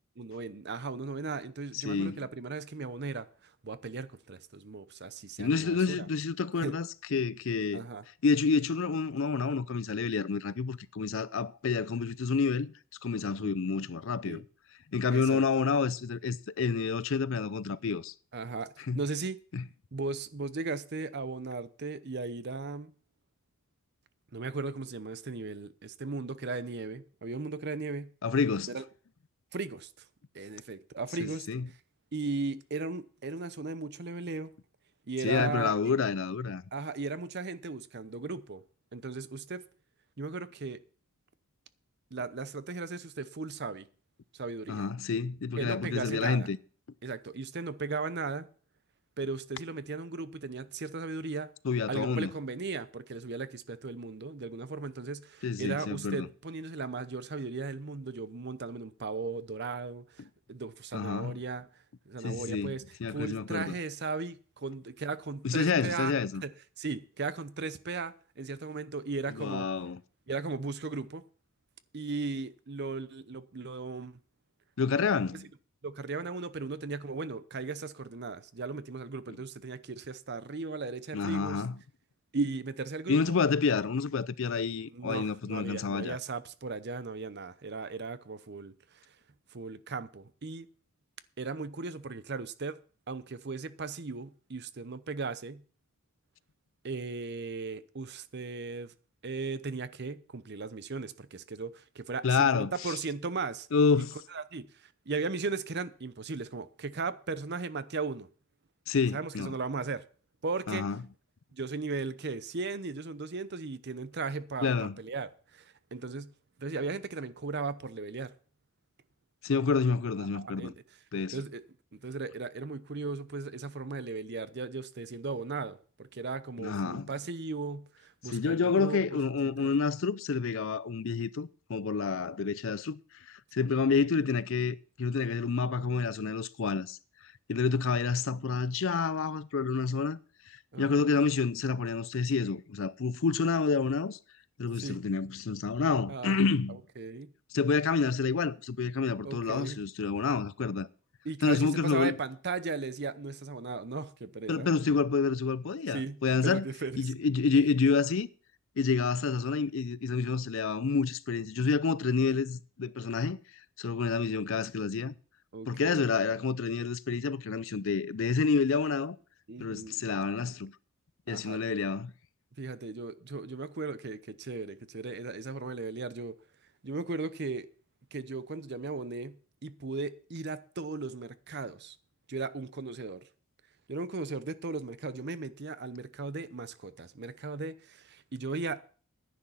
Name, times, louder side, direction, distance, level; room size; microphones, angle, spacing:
voice 1, 0.2-6.1 6.6-6.7 7.7-8.0 13.4-13.5 14.3-14.4 15.1-15.4 18.3-19.4 19.9-22.9 24.3-28.1 28.7-28.8 29.5-29.9 30.3-31.5 32.1-34.5 35.1-35.9 36.7-38.6 38.9-39.6 40.2-40.8 42.1-43.9 44.3-44.8 45.6-46.5 47.0-48.5 49.2-51.5 51.9-61.6 62.1-62.8 63.1-66.1 66.4-66.5 66.8-69.7 70.3-71.2 71.9-74.2 75.8-81.6 82.3-83.4 84.9-89.0 89.5-90.7 91.4-92.8 93.1-95.6 96.8-98.9 99.2-103.7 103.9-104.0 104.3-108.3 109.1-110.0 110.4-110.8 111.5-116.3 116.6-118.3 120.2-120.7 121.3-121.6 121.9-129.0 129.6-129.7 140.7-141.2 144.8-145.0 146.1-146.4 146.7-147.3 149.2-149.8 151.2-154.7 155.9-157.1 165.5-166.1 169.5-169.9 171.3-171.8 172.6-176.4 176.8-177.7 178.1-182.0 182.3-183.2 183.9-188.8, right 4 dB, 50° right, 0.7 m, -37 dB
voice 2, 1.7-2.2 5.4-7.9 8.2-12.7 13.0-14.4 14.9-18.1 18.9-19.0 19.5-19.6 28.2-28.7 31.2-31.7 35.2-36.6 44.7-46.6 51.6-52.3 55.4-56.3 60.9-61.4 62.2-62.8 63.0-63.8 65.4-66.4 69.4-70.0 74.8-75.5 81.1-81.7 83.1-86.2 102.2-102.9 103.7-104.1 108.9-109.5 110.7-111.0 114.6-115.0 119.4-120.7 121.1-121.4 126.6-127.1 128.2-133.0 133.3-137.0 137.5-140.2 140.8-144.2 144.6-146.8 147.5-150.9 151.4-152.2 154.5-156.7 157.0-158.3 158.8-163.4 163.8-165.2 165.7-169.2 169.6-170.7 171.3-172.1, left 5 dB, 60° left, 0.5 m, -29 dB
10.5 x 9.5 x 5.7 m
head